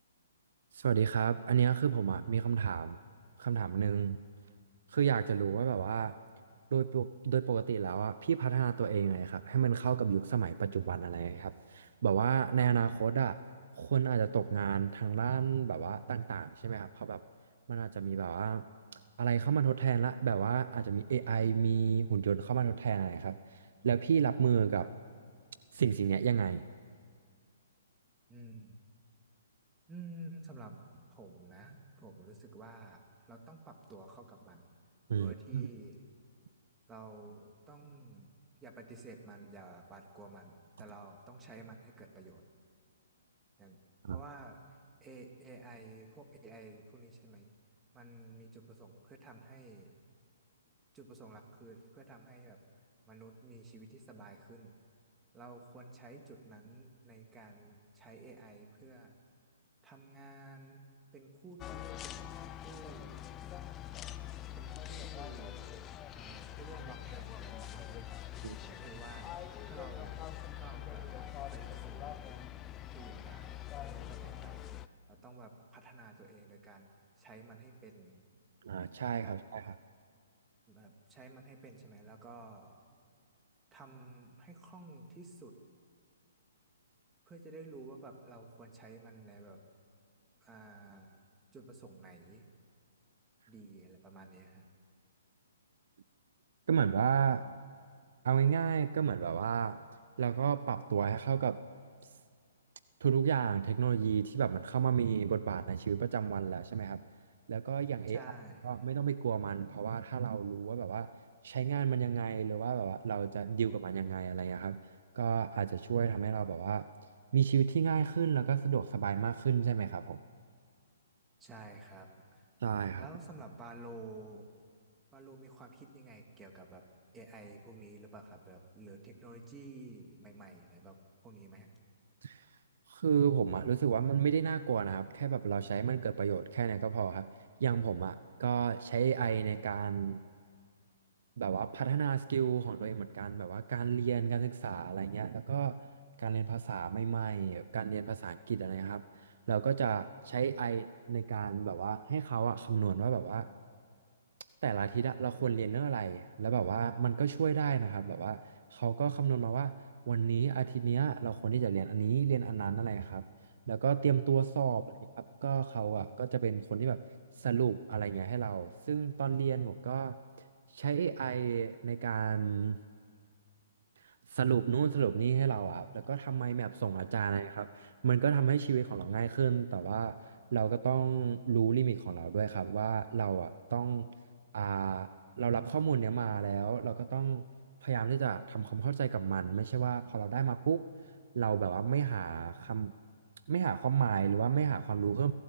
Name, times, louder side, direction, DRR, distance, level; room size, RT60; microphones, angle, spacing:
voice 1, 0.7-3.0 3.4-4.2 4.9-6.2 6.7-13.4 13.8-17.2 17.7-18.7 19.2-24.9 25.7-26.6 35.1-35.7 44.0-44.2 68.4-68.6 78.6-79.7 96.7-97.5 98.2-99.8 100.2-101.6 103.0-107.0 107.5-108.2 108.6-111.1 111.4-114.8 115.1-116.9 117.3-120.2 122.6-123.1 132.2-132.5 132.9-137.3 137.6-140.2 141.4-145.8 146.2-153.5 154.6-158.4 158.7-159.7 160.1-163.3 163.7-164.8 165.2-167.0 167.4-170.2 170.7-172.8 174.0-184.1 184.5-185.1 185.4-187.4 187.8-190.9 191.3-192.9 193.5-195.3, right 8 dB, 65° right, 14 dB, 0.7 m, -31 dB
voice 2, 28.3-28.8 29.9-30.8 31.1-34.7 35.1-36.0 36.9-38.3 38.6-42.4 43.6-43.8 44.1-44.6 45.0-47.5 47.9-49.9 50.9-52.6 53.1-54.7 55.3-59.1 59.8-60.8 61.1-63.2 64.5-65.6 66.1-69.3 69.6-70.1 70.5-72.4 72.9-76.9 77.2-78.2 79.2-79.3 80.7-82.8 83.7-85.5 87.3-89.6 90.4-91.2 91.5-92.4 93.5-94.7 108.1-108.8 121.4-122.1 122.3-122.5 123.0-124.5 125.1-126.8 127.1-131.7 164.6-165.0, right 2 dB, 15° right, 3 dB, 2.9 m, -52 dB
sound 1, 61.6-74.9, left 12 dB, 20° left, 0.7 m, -44 dB
24.0 x 16.5 x 9.2 m, 2.1 s
hypercardioid pair, 140°, 0 cm